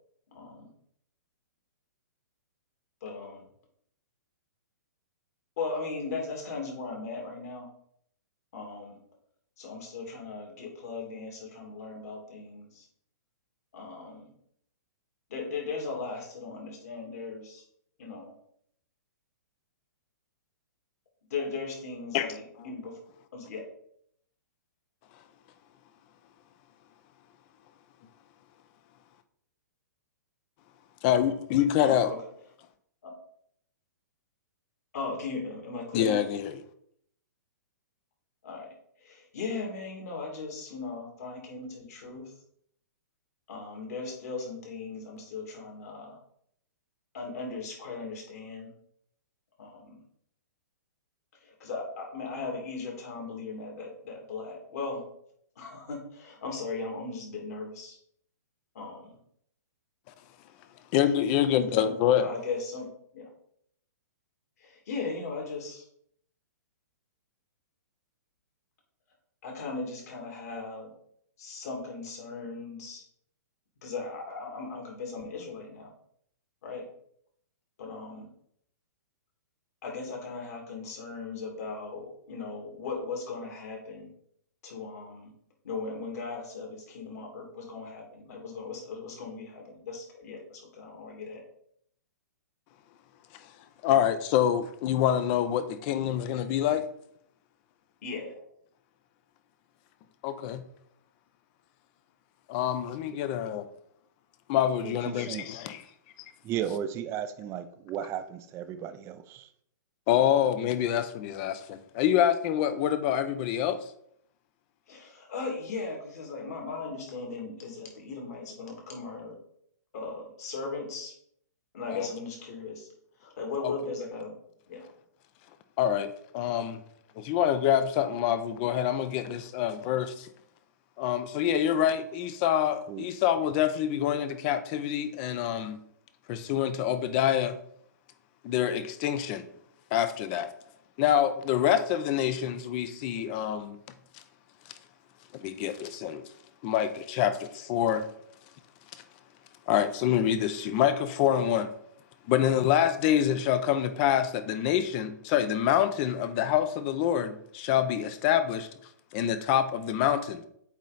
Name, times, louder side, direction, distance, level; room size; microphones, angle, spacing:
voice 1, 0.3-0.7 3.0-3.4 5.6-7.7 8.5-9.0 9.6-12.9 13.7-14.3 15.3-17.6 18.0-18.3 21.3-23.0 23.3-23.7 31.8-32.2 33.0-33.1 34.9-36.2 38.4-38.7 39.0-42.3 43.5-46.2 47.1-48.7 49.6-50.0 51.4-55.0 55.6-58.0 58.7-59.2 62.1-62.9 63.1-63.3 64.6-65.9 69.4-70.9 71.4-73.0 73.8-75.9 76.6-76.9 77.8-78.3 79.8-84.1 84.6-85.3 85.6-91.4 98.0-98.4 114.9-119.4 119.9-121.1 121.7-122.9 123.2-124.3 124.7-124.9, left 4 dB, 60° left, 2.2 m, -37 dB
voice 2, 31.0-32.1 35.9-36.5 60.9-62.3 93.8-96.8 100.2-100.6 102.5-103.7 104.5-105.8 110.1-113.8 121.9-122.1 123.6-123.7 125.8-126.8 127.2-130.3 131.0-135.8 136.3-137.6 138.4-139.4 139.9-140.5 141.0-143.8 145.3-146.2 146.6-148.0 149.7-151.7 152.3-158.7 159.1-160.4, left 10 dB, 40° left, 0.6 m, -26 dB
voice 3, 104.8-105.5 106.4-109.5 132.9-133.1, right 9 dB, 25° right, 0.5 m, -35 dB
8.3 x 3.1 x 4.0 m
hypercardioid pair, 120°, 10 cm